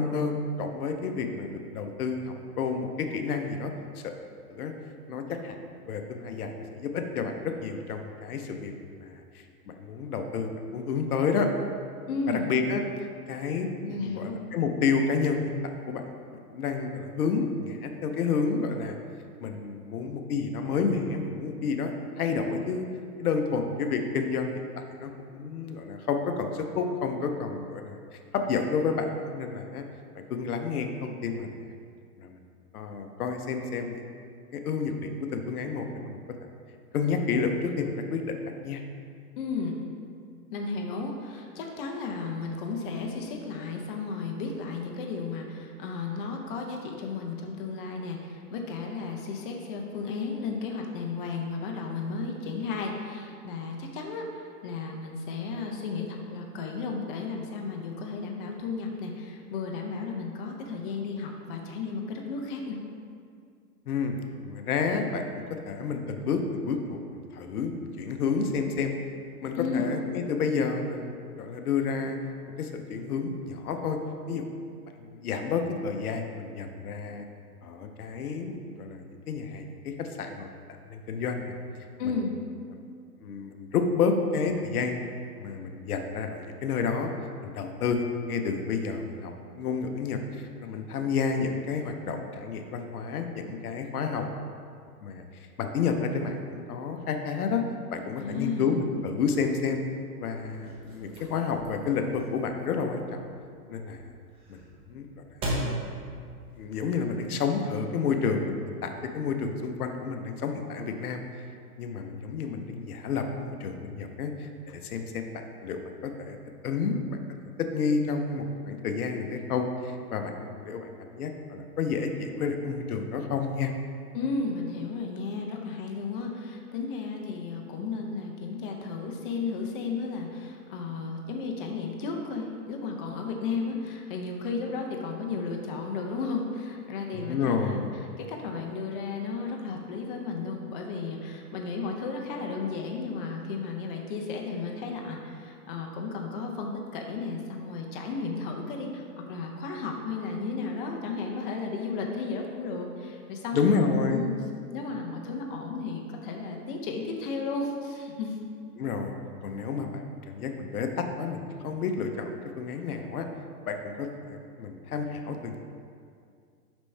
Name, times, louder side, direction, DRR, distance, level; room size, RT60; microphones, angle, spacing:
voice 1, 0.0-4.1 4.5-4.7 5.1-8.7 9.0-11.5 12.3-12.8 13.3-15.4 15.9-16.0 16.3-19.0 19.4-22.9 23.2-29.8 30.1-31.7 32.2-32.4 32.7-34.0 34.5-36.2 36.9-38.8 63.9-68.9 69.4-72.2 72.6-74.0 74.3-74.4 75.1-77.2 77.6-80.5 80.9-81.5 82.0-82.2 83.2-85.1 85.4-87.1 87.4-94.3 95.0-95.2 95.6-97.6 97.9-99.8 100.2-103.2 103.7-104.1 104.5-104.6 104.9-105.2 106.5-111.2 111.8-116.4 116.6-117.2 117.6-123.7 137.1-137.9 153.5-154.2 158.8-159.1 159.4-163.3 163.6-165.6, left 5 dB, 70° left, 5 dB, 0.7 m, -30 dB
voice 2, 12.1-12.5 13.8-14.3 39.4-39.8 40.5-62.8 69.6-69.9 82.0-82.3 98.2-98.7 124.1-137.8 138.2-154.3 154.7-158.4, left 4 dB, 35° left, 1 dB, 0.6 m, -34 dB
sound 1, 100.4-107.4, right 1 dB, 10° right, 0.6 m, -39 dB
6.0 x 5.3 x 3.3 m, 2.2 s
hypercardioid pair, 140°, 47 cm